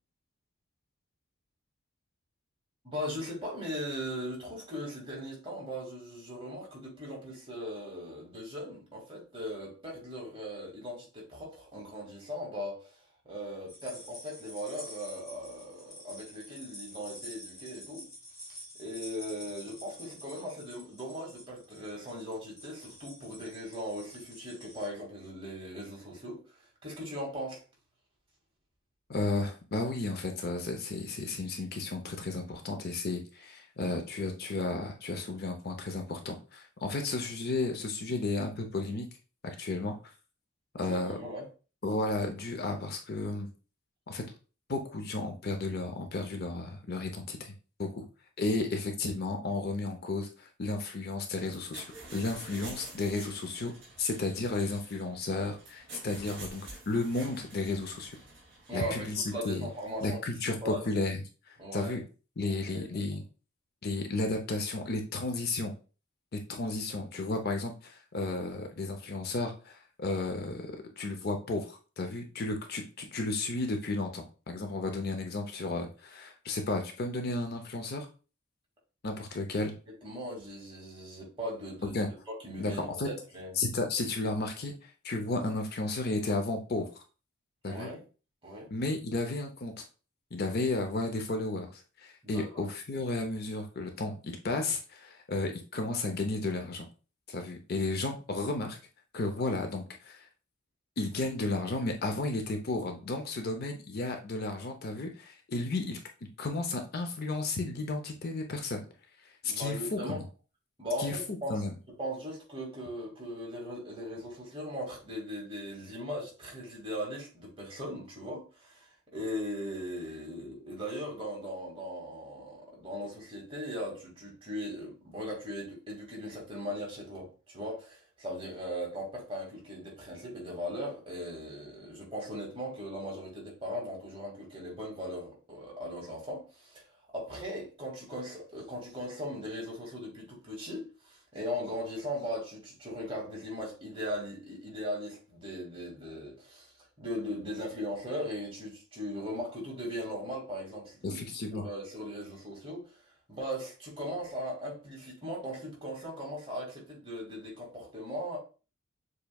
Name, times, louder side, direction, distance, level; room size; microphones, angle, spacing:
voice 1, 2.8-12.9 13.3-18.0 18.8-26.4 26.8-27.6 40.8-41.4 58.7-60.2 60.6-60.8 61.6-62.0 62.4-62.9 80.0-82.0 82.4-83.6 87.7-88.0 88.4-88.7 92.2-92.5 109.4-110.2 110.8-111.6 111.9-136.8 137.1-146.7 147.0-151.3 151.5-152.9 153.3-158.4, equal, 25° right, 2.1 m, -39 dB
sound 1, 13.7-24.9, equal, 15° left, 2.1 m, -48 dB
voice 2, 29.1-39.1 39.4-40.0 40.7-41.2 41.8-43.5 44.1-44.3 44.7-47.5 47.8-48.0 48.4-51.9 52.1-58.2 58.7-59.7 60.0-61.2 61.5-62.0 62.4-63.2 63.8-65.7 66.3-70.7 71.0-78.1 79.0-79.7 81.9-82.1 82.6-83.1 83.6-84.7 85.0-86.9 87.6-87.9 88.7-89.7 90.3-96.9 97.3-98.8 99.1-100.3 101.0-106.0 106.4-108.8 109.4-110.2 111.0-111.7 151.0-151.6, left 2 dB, 50° left, 0.7 m, -33 dB
sound 2, 51.4-60.0, right 2 dB, 55° right, 2.6 m, -49 dB
6.9 x 3.1 x 2.3 m
head